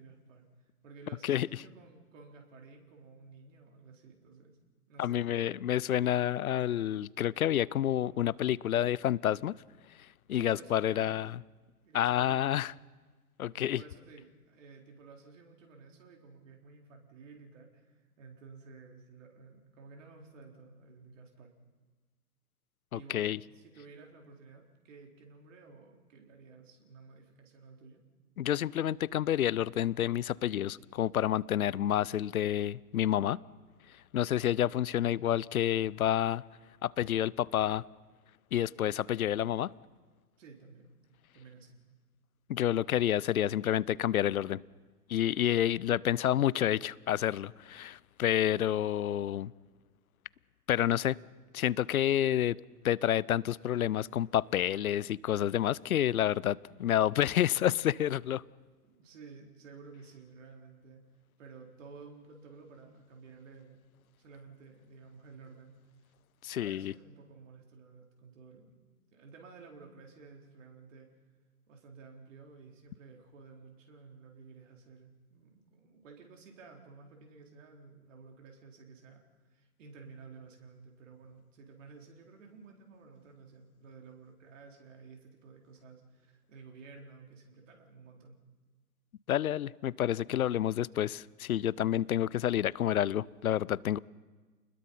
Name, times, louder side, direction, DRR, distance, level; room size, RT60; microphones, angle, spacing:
voice 1, 0.0-4.6 4.9-5.6 10.3-11.1 11.8-12.5 13.5-21.5 22.9-28.0 40.4-40.9 41.3-41.8 58.8-61.1 61.4-63.8 64.2-65.7 66.0-66.1 66.5-68.8 69.1-71.1 71.7-79.2 79.5-88.4 91.8-92.0, right 4 dB, 50° right, 2 dB, 4.4 m, -53 dB
voice 2, 5.0-9.5 10.3-11.3 11.9-12.7 13.4-13.8 22.9-23.4 28.4-33.4 34.1-36.4 36.8-37.8 38.5-39.7 42.5-44.6 45.1-49.5 50.7-51.2 51.5-52.6 52.8-58.4 66.4-66.9 89.3-94.0, left 11 dB, 65° left, 23 dB, 0.6 m, -29 dB
29.0 x 20.5 x 5.7 m, 1.3 s
hypercardioid pair, 130°, 47 cm